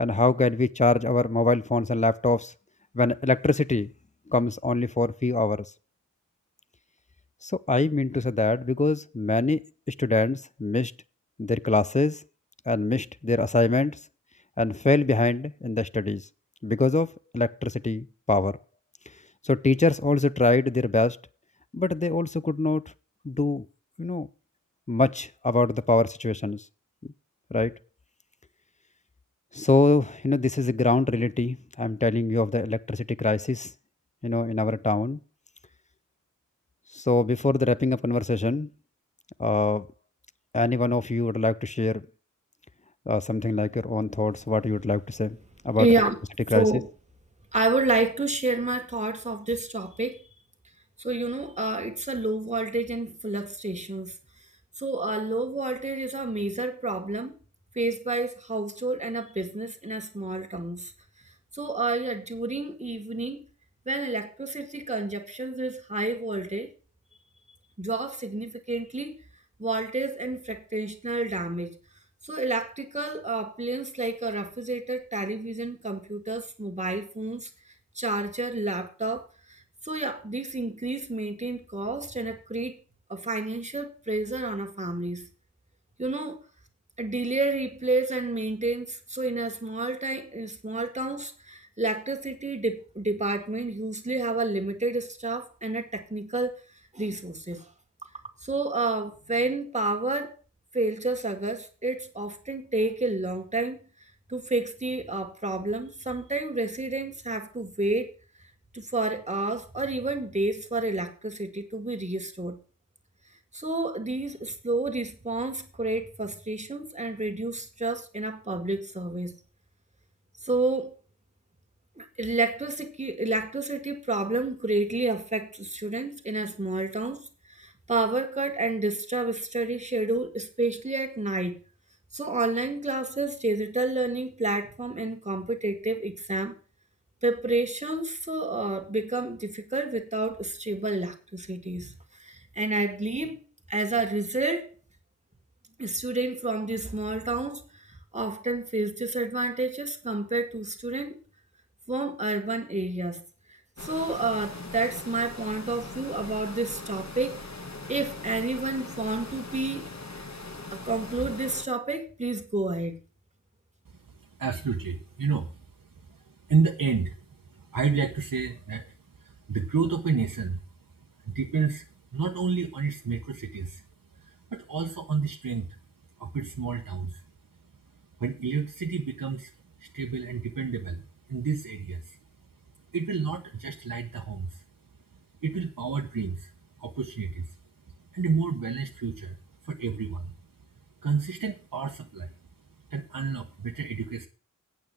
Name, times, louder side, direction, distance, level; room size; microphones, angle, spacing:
voice 1, 0.0-2.5 2.9-3.9 4.3-5.7 7.4-9.6 9.9-10.9 11.4-12.2 12.7-14.0 14.6-16.2 16.6-17.1 17.3-18.5 19.4-21.2 21.7-22.8 23.2-23.7 24.0-24.3 24.9-26.6 27.5-27.7 29.5-33.7 34.2-35.2 36.9-38.7 39.4-39.9 40.5-42.0 43.1-45.4 45.6-45.9 46.5-46.6, left 3 dB, 20° left, 0.5 m, -24 dB
voice 2, 45.8-46.2 46.5-46.9 47.5-50.2 51.0-54.1 54.8-57.4 57.7-60.9 61.5-63.4 63.9-66.7 67.8-69.2 69.6-71.8 72.2-77.5 78.0-82.8 83.1-85.3 86.0-86.4 87.0-96.6 96.9-97.7 98.4-100.3 100.7-103.8 104.3-108.1 108.7-112.6 113.5-119.4 120.4-120.9 122.0-131.6 132.1-136.6 137.2-141.9 142.2-143.4 143.7-144.7 145.8-147.9 148.1-151.2 151.9-153.2 153.8-157.4 157.9-159.9 160.7-163.0, right 2 dB, 20° right, 2.0 m, -29 dB
sound 1, 153.8-161.7, left 3 dB, 55° left, 1.6 m, -41 dB
voice 3, 164.1-165.6 166.1-167.2 167.5-170.6 171.2-171.9 172.1-173.8 174.2-175.8 176.2-177.2 178.2-179.5 179.8-181.0 181.3-182.2 182.9-184.6 185.4-186.5 186.8-187.5 188.1-189.4 189.6-190.3 191.0-192.3 192.9-194.3, right 5 dB, 85° right, 0.9 m, -30 dB
8.7 x 7.2 x 7.6 m
wide cardioid pair, 60°, 33 cm